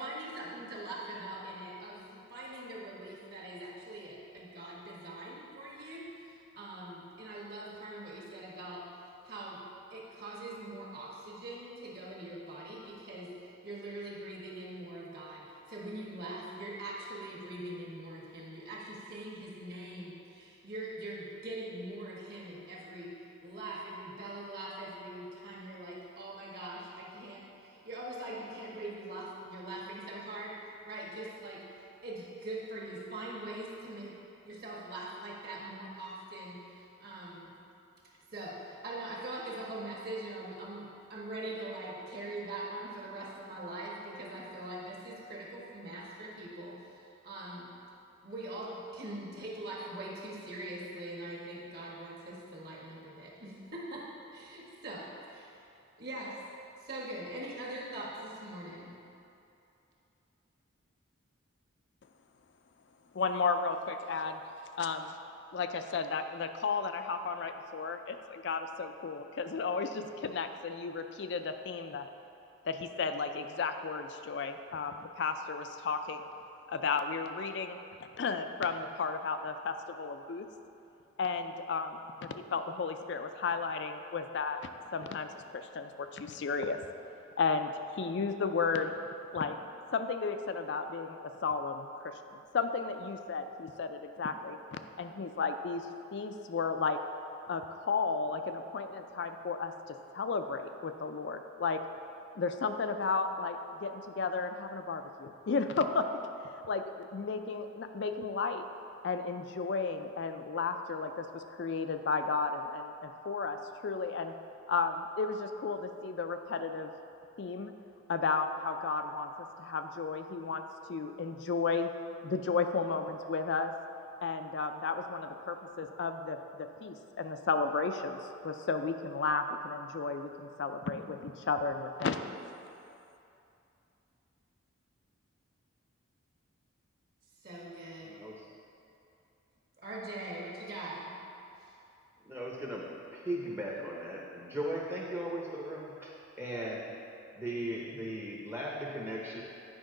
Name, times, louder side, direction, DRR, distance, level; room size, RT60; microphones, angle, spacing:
voice 1, 0.0-8.8 9.2-9.6 9.9-23.1 23.4-30.5 30.8-31.6 32.0-34.1 34.4-37.5 38.3-47.7 48.2-54.0 54.3-55.6 56.0-56.4 56.8-59.0 137.4-138.1 139.8-141.1 141.6-141.7, right 1 dB, 50° right, -5 dB, 1.5 m, -42 dB
voice 2, 63.1-64.4 64.7-65.2 65.5-72.1 72.7-76.3 76.7-77.8 78.2-80.5 81.2-86.8 87.4-88.9 89.3-89.6 89.9-92.1 92.5-97.0 97.5-101.8 102.4-106.1 106.7-108.6 109.0-113.6 113.8-114.3 114.7-116.9 117.4-117.7 118.1-119.3 119.6-120.6 120.9-121.9 122.2-123.7 124.2-132.2, left 4 dB, 55° left, 8 dB, 0.4 m, -33 dB
voice 3, 138.0-138.5 142.2-142.8 143.1-146.9 147.3-149.4, equal, 10° right, -3 dB, 0.7 m, -37 dB
9.3 x 5.4 x 3.8 m, 2.8 s
head